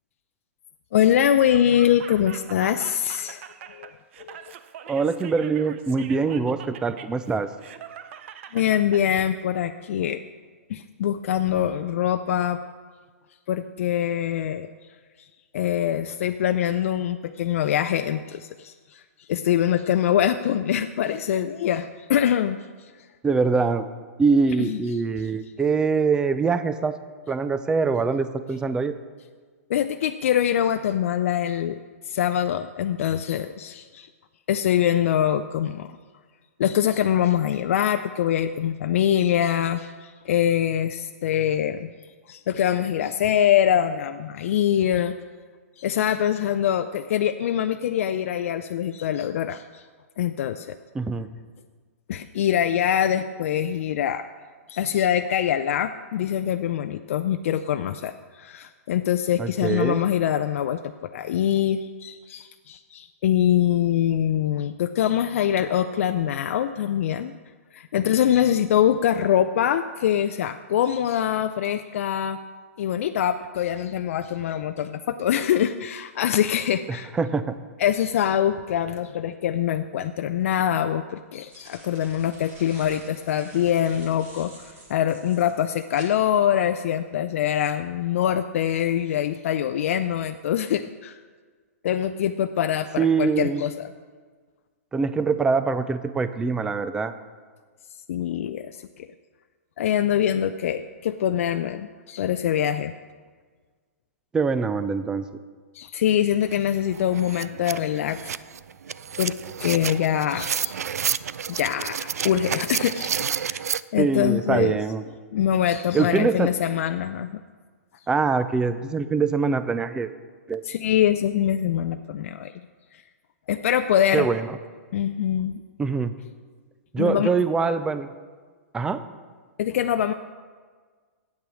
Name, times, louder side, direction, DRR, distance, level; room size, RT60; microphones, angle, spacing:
voice 1, 0.9-3.4 3.7-3.9 4.2-4.6 8.5-10.2 10.7-12.6 13.5-14.7 15.2-15.3 15.5-19.0 19.3-22.6 24.6-24.8 29.7-34.1 34.5-35.9 36.6-41.9 42.3-45.2 45.8-49.8 50.2-50.8 52.1-54.2 54.7-67.3 67.7-72.4 72.8-77.1 77.8-91.2 91.8-93.9 98.1-98.8 99.8-102.9 105.7-108.3 109.2-109.3 109.6-110.8 111.6-114.8 115.3-117.4 120.6-122.5 123.5-124.3 124.9-125.6 127.0-127.3 129.6-130.1, left 10 dB, 60° left, 8 dB, 0.4 m, -24 dB
Laughter, 1.3-9.0, right 9 dB, 55° right, 0.7 m, -43 dB
voice 2, 4.9-7.5 23.2-23.8 24.2-27.0 27.3-29.0 50.9-51.3 59.4-60.0 76.9-77.6 93.0-93.6 94.9-97.1 104.3-105.3 114.0-115.0 115.9-116.5 118.1-120.1 120.5-120.6 124.1-124.6 125.8-126.1 126.9-128.1 128.7-129.0, right 5 dB, 10° right, 12 dB, 0.4 m, -23 dB
sound 1, 81.2-86.2, right 2 dB, 30° right, 2.5 m, -49 dB
sound 2, 106.5-106.6 106.9-113.8, right 8 dB, 90° right, 0.4 m, -30 dB
9.3 x 8.5 x 6.2 m, 1.5 s
hypercardioid pair, 140°, 8 cm